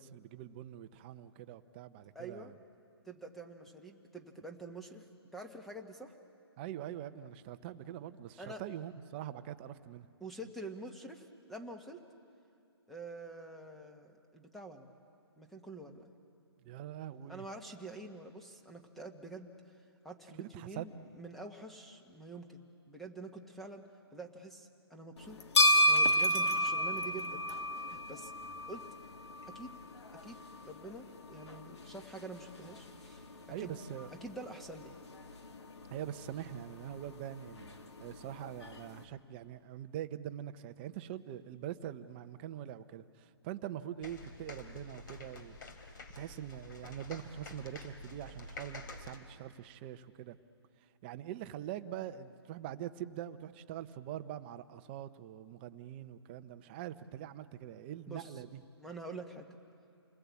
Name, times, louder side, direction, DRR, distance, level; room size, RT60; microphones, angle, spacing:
voice 1, 0.0-2.5 6.6-10.1 16.6-17.5 20.4-20.9 33.5-34.1 35.9-45.6 45.8-50.4 51.0-58.6, right 11 dB, 25° right, 10 dB, 0.8 m, -44 dB
voice 2, 2.1-2.5 3.0-5.1 5.3-6.1 8.4-8.6 10.2-12.0 12.9-14.9 15.4-16.1 17.3-19.5 20.0-25.4 25.9-28.3 28.7-28.9 29.5-29.7 30.2-33.3 33.6-33.8 34.2-35.0 58.1-58.3 58.8-59.4, right 2 dB, ahead, 4 dB, 1.3 m, -47 dB
sound 1, 25.2-39.0, equal, 80° left, 2.4 m, -34 dB
sound 2, 44.0-49.2, left 3 dB, 50° left, 3.4 m, -49 dB
29.0 x 20.5 x 8.4 m, 2.5 s
hypercardioid pair, 155°, 14 cm